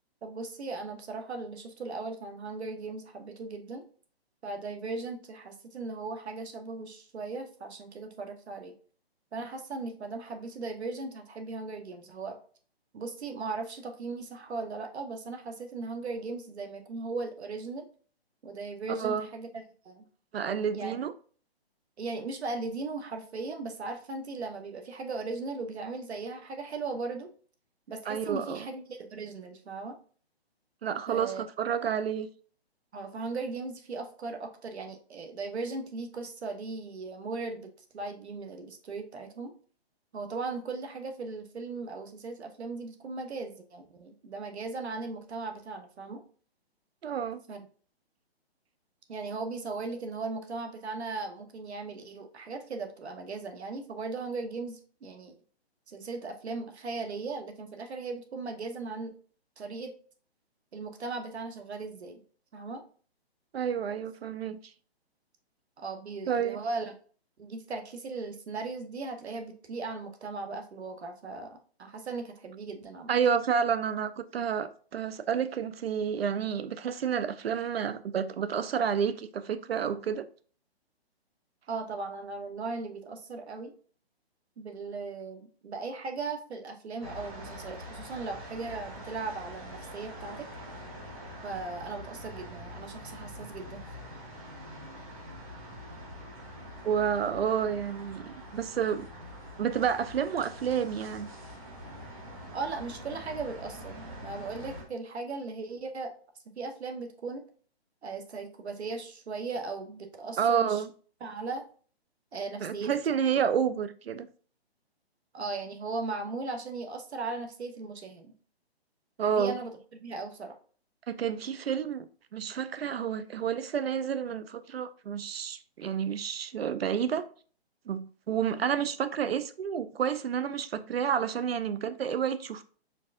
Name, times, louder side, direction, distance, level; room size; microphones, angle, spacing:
voice 1, 0.2-3.8 4.4-8.7 9.3-12.4 12.9-17.9 18.4-20.1 20.7-21.0 22.0-27.3 27.9-30.0 31.1-31.4 32.9-39.5 40.1-46.2 47.5-47.6 49.1-55.3 55.9-59.1 59.6-59.9 60.7-62.2 62.5-62.8 64.5-64.6 65.8-66.9 67.4-73.2 81.7-83.7 84.6-90.5 91.4-93.8 102.5-103.9 104.2-106.1 106.6-107.4 108.0-110.8 111.2-111.6 112.3-112.9 115.3-118.3 119.2-120.5, right 3 dB, 85° right, 1.0 m, -38 dB
voice 2, 20.3-21.1 28.1-28.7 30.8-32.3 47.0-47.4 63.5-64.6 66.3-66.6 73.1-80.3 96.8-99.1 99.6-101.3 110.4-110.9 112.6-114.3 119.2-119.5 121.1-122.1 122.3-127.2 127.9-132.6, right 7 dB, 65° right, 0.5 m, -30 dB
sound 1, 87.0-104.8, equal, 35° right, 1.0 m, -44 dB
4.5 x 3.6 x 2.4 m
hypercardioid pair, 175°, 32 cm